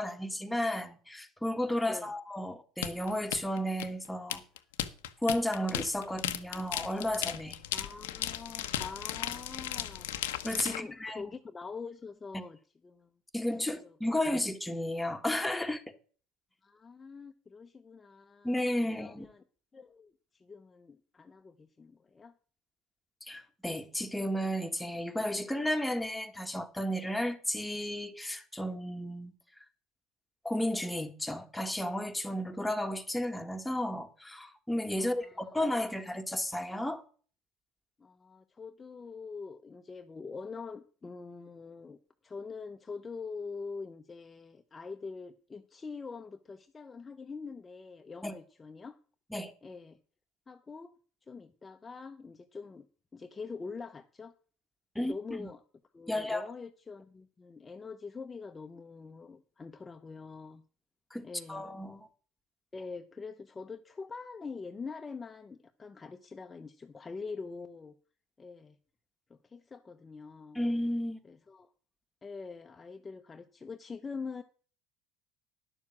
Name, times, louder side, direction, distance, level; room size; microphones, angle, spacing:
voice 1, 0.0-4.4 5.2-7.6 10.4-11.2 13.3-15.8 18.4-19.3 23.2-29.3 30.4-37.0 48.2-48.3 49.3-49.5 54.9-55.5 56.1-56.5 61.1-62.1 70.5-71.2, left 1 dB, 5° left, 1.6 m, -33 dB
sound 1, 2.8-10.8, left 12 dB, 85° left, 0.9 m, -36 dB
voice 2, 7.7-10.1 10.7-12.6 12.8-13.1 13.4-14.0 16.6-18.6 19.0-19.4 19.7-22.3 35.0-35.4 38.0-42.0 42.2-49.0 49.6-50.0 50.5-50.9 51.3-52.9 53.1-54.3 55.0-55.6 55.9-60.6 61.2-61.6 62.7-67.9 68.4-68.8 69.3-70.6 71.2-71.7 72.2-74.4, left 4 dB, 25° left, 0.9 m, -44 dB
11.0 x 7.2 x 6.1 m
hypercardioid pair, 80°, 0 cm